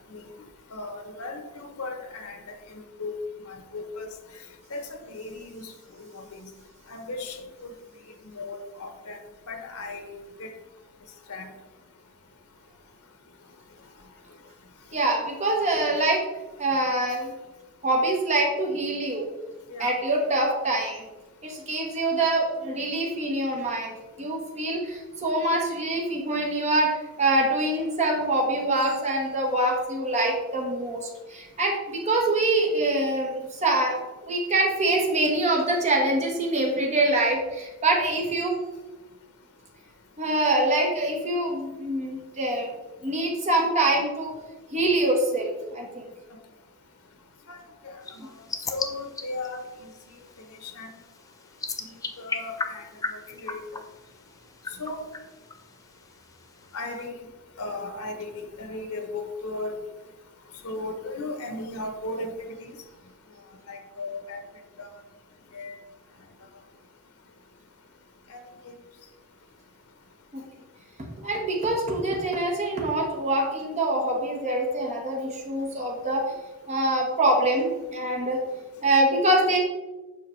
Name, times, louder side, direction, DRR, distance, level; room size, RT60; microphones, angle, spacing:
voice 1, 0.7-2.4 3.0-3.2 3.5-4.1 4.7-5.7 6.1-6.5 6.9-7.4 8.3-9.2 9.5-10.1 10.4-10.5 11.3-11.5 19.7-20.0 47.5-47.6 47.8-48.2 48.7-49.6 50.6-50.9 51.9-52.9 53.3-53.6 54.8-55.1 56.7-57.2 57.6-59.8 60.6-62.3 62.6-62.7 63.7-64.4 64.8-64.9 65.5-65.7 68.3-68.4, left 2 dB, 80° left, 6 dB, 0.9 m, -36 dB
voice 2, 14.9-16.2 16.6-17.3 17.8-19.3 19.8-21.0 21.4-26.9 27.2-33.3 33.6-34.0 34.2-38.6 40.2-42.7 43.0-44.3 44.7-46.1 70.3-70.4 71.2-76.2 76.7-78.4 78.8-79.6, right 1 dB, 30° right, -1 dB, 1.2 m, -25 dB
sound 1, 48.0-57.1, left 4 dB, 15° left, 0.4 m, -38 dB
7.2 x 5.2 x 3.2 m, 1.1 s
head